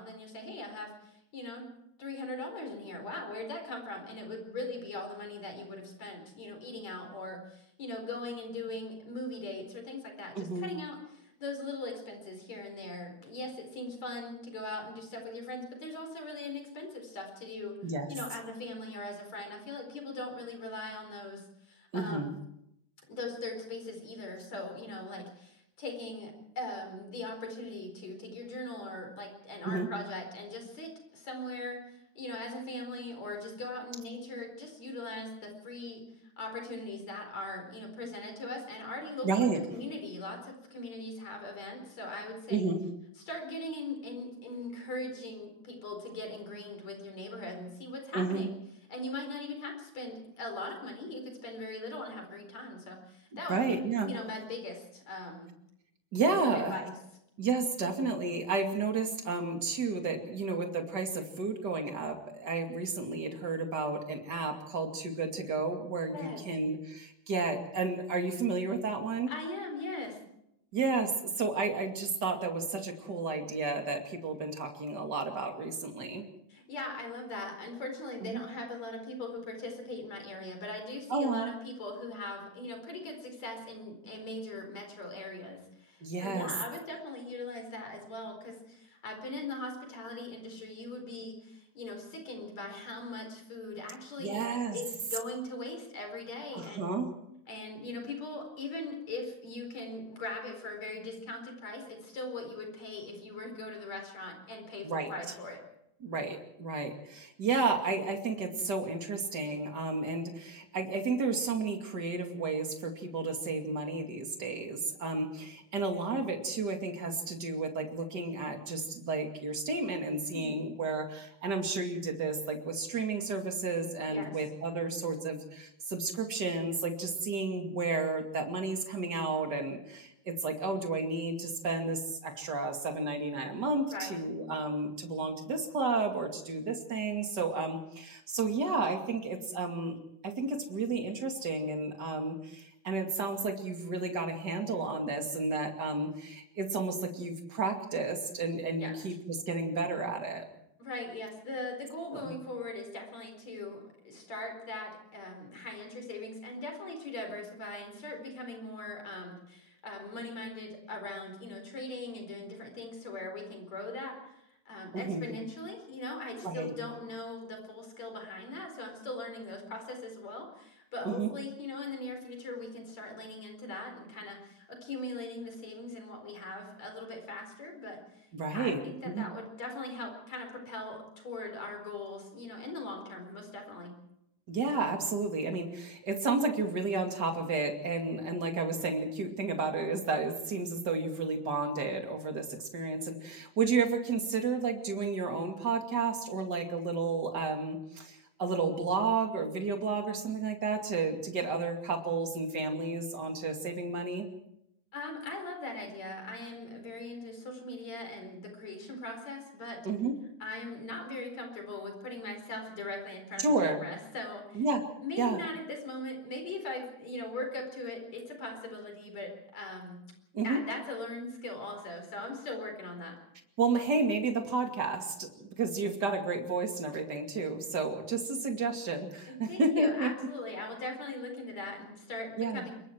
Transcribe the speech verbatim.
Then you'll say, hey, I have, you know, three hundred dollars in here. Wow, where'd that come from? And it would really be all the money that you would have spent, you know, eating out or, you know, going and doing movie dates or things like that. Just mm-hmm. cutting out those little expenses here and there. Yes, it seems fun to go out and do stuff with your friends, but there's also really inexpensive stuff to do, yes. you know, as a family or as a friend. I feel like people don't really rely on those, um, mm-hmm. those third spaces either. So, you know, like taking um, the opportunity to take your journal or like an art mm-hmm. project and just sit somewhere, you know, as a family, or just go out in nature, just utilize the free opportunities that are, you know, presented to us and already local right. in the community. Lots of communities have events. So I would say mm-hmm. start getting in, in encouraging people to get ingrained with your neighborhood and see what's happening. Mm-hmm. And you might not even have to spend a lot of money. You could spend very little and have a great time. So that right. would be, yeah. you know, my biggest um, yeah. advice. Yes, definitely. I've noticed um, too that, you know, with the price of food going up, I recently had heard about an app called Too Good To Go where you Yes. can get, and are you familiar with that one? I am, yes. Yes. So I, I just thought that was such a cool idea that people have been talking a lot about recently. Yeah, I love that. Unfortunately, they don't have a lot of people who participate in my area, but I do see a lot of Oh, people who have, you know, pretty good success in, in major metro areas. So yeah, yes. I would definitely utilize that as well because I've been in the hospitality industry. You would be, you know, sickened by how much food actually is Yes. going to waste every day. And Uh-huh. and you know, people, even if you can grab it for a very discounted price, it's still what you would pay if you were to go to the restaurant and pay full price Right. for it. Right, right. Yeah, I, I think it's so interesting. Um, and I, I think there's so many creative ways for people to save money these days. Um, and a lot of it too, I think has to do with like looking at just like your statement and seeing where, and I'm sure you did this like with streaming services and Yes. with other sorts of subscriptions, like just seeing where that money's coming out and it's like, oh, do I need to spend this extra seven ninety-nine a month Right. to um, to belong to this club or to do this thing? So um, so yeah, I think it's um, I think it's really interesting, and um, and it sounds like you've really got a handle on this, and that um, it's almost like you've practiced and and you Yes. keep just getting better at it. Right, yes. The the goal going So, forward is definitely to start that um, high interest savings and definitely to diversify and start becoming more um, uh, money minded around, you know, trading and doing different things to where we can grow that um, mhm, exponentially. You know, I still right. don't know the full skill behind that, so I'm still learning those processes as well. But hopefully, hmm you know, in the near future, we can start leaning into that and kind of accumulating the savings and what we have a little bit faster. But yeah, I Right. think that that would definitely help kind of propel toward our goals, you know, in the long term, most definitely. Yeah, absolutely. I mean, it sounds like you're really on top of it. And and like I was saying, the cute thing about it is that it seems as though you've really bonded over this experience. And would you ever consider like doing your own podcast or like a little um a little blog or video blog or something like that to to get other couples and families onto saving money? Um, I love that idea. I am very into social media and the creation process, but Hmm. I'm not very comfortable with putting myself directly in front of the Sure. camera. So Yeah. maybe Yeah. not at this moment. Maybe if I, you know, work up to it, it's a possibility, but um, uh, Hmm. that's a learned skill also. So I'm still working on that. Well, m- hey, maybe the podcast because you've got a great voice and everything too. So just a suggestion. Thank you. Absolutely. I will definitely look into that and start Yeah. becoming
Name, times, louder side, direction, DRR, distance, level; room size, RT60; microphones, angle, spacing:
voice 1, 0.0-1.7 2.0-17.8 18.1-22.4 23.1-36.0 36.4-42.8 43.3-48.6 48.9-55.5 56.5-56.9 66.1-66.4 69.3-70.2 76.5-94.4 94.7-96.9 97.5-105.6 120.3-120.7 124.1-124.3 133.9-134.5 148.8-148.9 150.8-183.9 204.9-214.7 215.0-220.1 220.4-223.2 229.3-232.7, left 2 dB, 45° left, 4 dB, 5.5 m, -40 dB
voice 2, 10.3-10.7 17.8-18.1 21.9-22.3 29.6-29.9 39.2-39.6 42.5-42.8 48.1-48.4 53.5-54.1 56.1-56.8 57.4-69.3 70.7-76.2 78.2-78.4 81.1-81.5 86.0-86.5 94.2-94.8 96.5-97.1 104.8-105.1 106.0-150.4 152.1-152.3 164.9-165.2 166.4-166.7 171.0-171.3 178.3-179.3 184.5-204.3 209.8-210.1 213.4-213.8 214.5-214.8 215.2-215.4 220.3-220.6 223.6-230.1 232.4-232.6, right 3 dB, 30° right, 3 dB, 2.3 m, -32 dB
27.5 x 22.5 x 4.6 m, 0.78 s
omnidirectional pair, 4.6 m